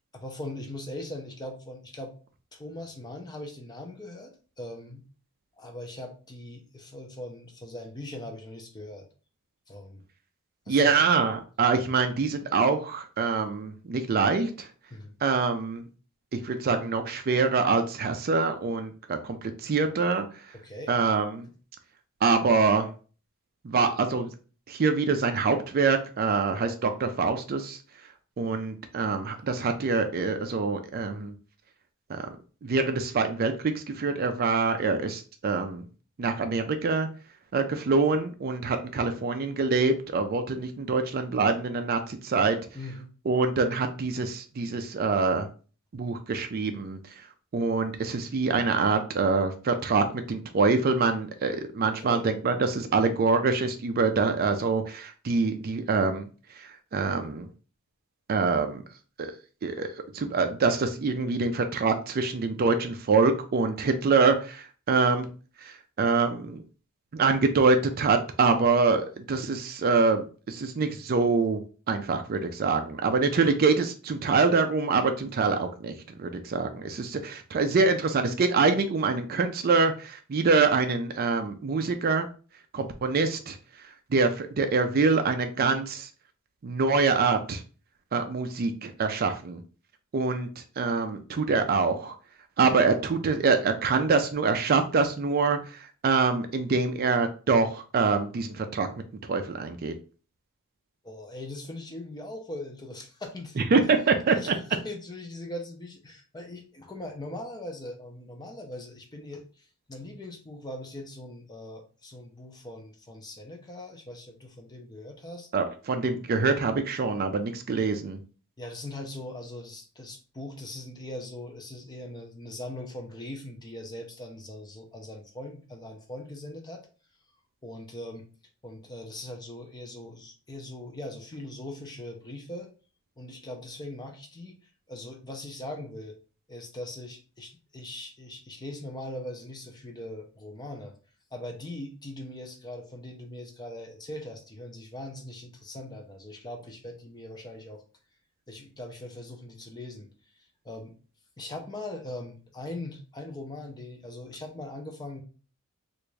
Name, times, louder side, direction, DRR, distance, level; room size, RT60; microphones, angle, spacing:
voice 1, 0.1-2.1 2.5-5.0 5.6-9.1 9.7-10.0 10.7-11.0 14.9-15.2 20.5-20.9 42.7-43.1 51.9-52.2 68.6-68.7 73.3-73.4 82.8-82.9 101.0-103.9 104.3-115.5 118.6-126.8 127.6-128.3 128.6-132.7 133.2-134.6 134.9-136.1 136.5-140.9 141.3-147.8 148.5-150.1 150.6-151.0 151.4-155.2, left 1 dB, 20° left, 3 dB, 0.6 m, -40 dB
voice 2, 10.7-14.7 15.2-15.8 16.3-20.3 20.9-21.5 22.2-22.9 23.6-24.3 24.7-27.8 28.4-31.3 32.1-32.3 32.6-35.8 36.2-37.1 37.5-42.6 43.3-45.5 45.9-47.0 47.5-56.3 56.6-57.5 58.3-58.8 59.2-59.3 59.6-59.9 60.1-65.3 65.6-66.6 67.1-71.6 71.9-82.3 82.7-83.6 84.1-86.1 86.6-87.6 88.1-89.6 90.1-92.2 92.6-98.9 99.3-99.9 103.6-104.5 115.5-118.2, right 4 dB, 45° right, 7 dB, 0.4 m, -25 dB
3.4 x 2.5 x 3.1 m, 0.36 s
head